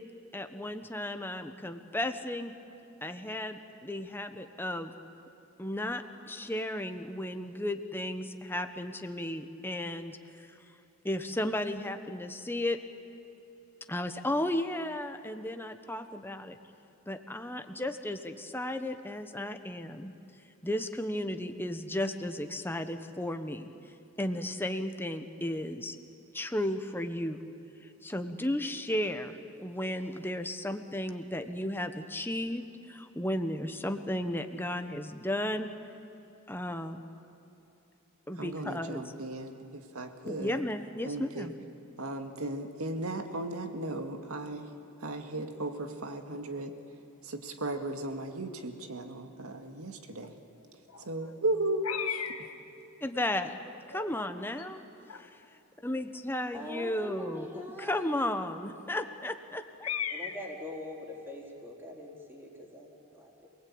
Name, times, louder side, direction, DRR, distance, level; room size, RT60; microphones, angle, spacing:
voice 1, 0.3-2.5 3.0-4.9 5.6-10.6 11.0-12.8 13.9-16.6 17.1-20.1 20.6-23.7 24.2-26.0 26.3-27.4 28.0-35.7 36.5-37.0 38.3-39.0 40.2-41.5 53.0-53.6 53.9-54.8 55.2-55.3 55.8-59.9, left 1 dB, 10° left, 7 dB, 1.2 m, -34 dB
voice 2, 38.4-40.6 41.1-41.5 42.0-44.7 45.0-46.7 47.2-50.3 51.1-52.5, right 2 dB, 75° right, 5 dB, 2.1 m, -36 dB
sound 1, 50.2-50.3 50.6-50.7 50.9-51.6 51.8-52.5 53.2-53.4 53.9-54.2 54.6-54.7 55.1-55.3 56.3-56.5 59.8-60.5, left 8 dB, 85° left, 1.5 m, -36 dB
voice 3, 56.5-58.3 60.1-63.5, left 1 dB, 10° right, -1 dB, 4.0 m, -43 dB
27.0 x 19.5 x 8.8 m, 3.0 s
head